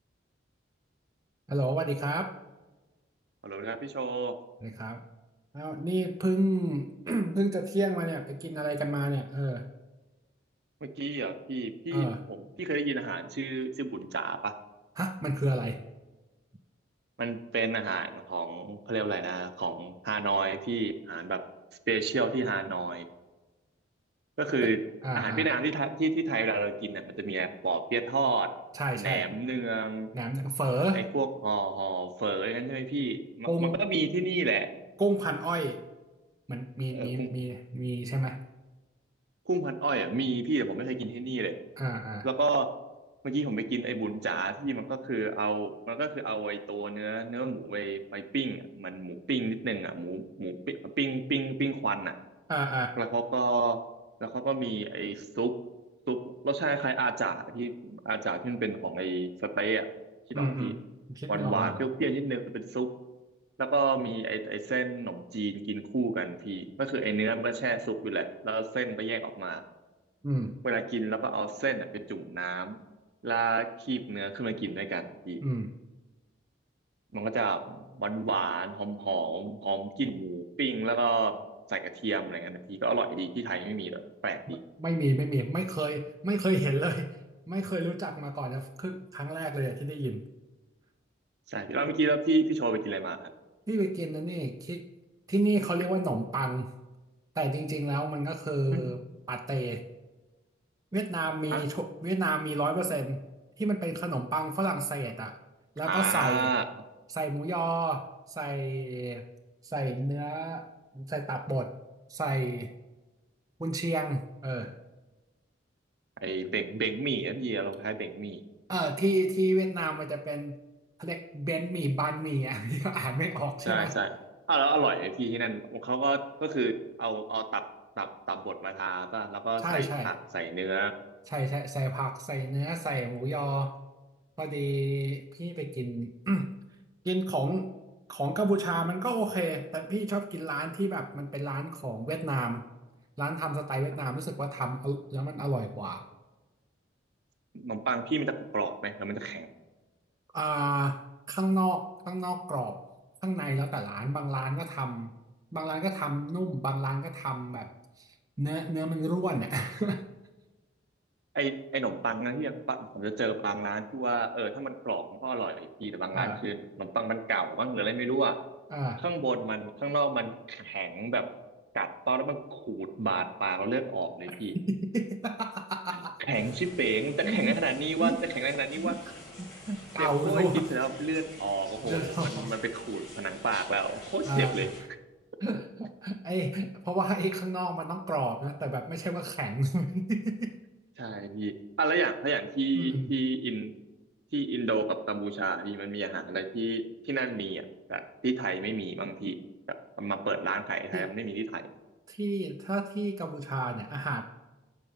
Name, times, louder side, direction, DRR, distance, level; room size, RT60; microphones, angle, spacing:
voice 1, 1.5-2.3 4.6-5.0 5.5-9.7 11.9-12.2 15.0-15.8 25.0-25.5 28.7-29.3 30.1-31.0 33.5-33.8 35.0-35.8 36.5-38.4 41.8-42.3 52.5-53.0 60.3-60.8 61.1-61.8 70.2-70.6 75.4-75.8 84.8-87.2 87.5-90.3 93.7-94.9 95.3-96.7 97.4-99.0 99.3-99.9 100.9-103.2 103.6-105.4 105.8-106.5 107.1-109.3 109.6-110.7 110.9-111.8 112.1-112.7 113.6-114.7 118.7-120.6 121.0-123.9 129.6-130.1 131.3-133.8 134.4-136.5 137.0-137.7 138.1-142.7 143.2-146.0 150.3-151.0 151.3-152.8 153.2-155.1 155.5-160.0 166.1-166.4 168.7-169.0 174.7-176.2 177.2-177.6 178.0-178.2 178.8-179.0 179.4-180.7 181.8-182.5 184.3-184.7 185.4-190.6 192.7-193.2 200.9-201.1 202.1-204.2, right 2 dB, 20° right, 5 dB, 0.4 m, -31 dB
voice 2, 3.4-4.3 10.8-14.5 17.2-21.4 21.9-23.1 24.4-24.8 25.1-28.5 29.0-30.1 30.9-34.8 36.9-37.3 39.5-41.5 42.2-42.7 43.2-52.1 53.0-53.8 54.2-55.5 56.1-56.2 56.4-59.9 60.3-60.7 61.3-62.9 63.6-69.6 70.6-72.8 73.2-75.4 77.1-81.4 81.7-84.6 91.5-93.3 98.7-98.8 101.5-101.6 105.8-106.6 116.2-118.4 123.7-124.1 124.5-126.7 127.0-127.6 128.0-130.9 147.5-149.5 161.3-168.4 169.0-171.3 171.7-174.6 175.9-176.0 176.3-179.0 180.0-184.7 191.0-193.7 194.3-197.6 197.9-199.4 200.0-201.7, right 3 dB, 60° right, 10 dB, 0.6 m, -30 dB
sound 1, 176.3-184.8, left 1 dB, 20° left, 2.4 m, -47 dB
8.9 x 6.6 x 5.0 m, 1.1 s
head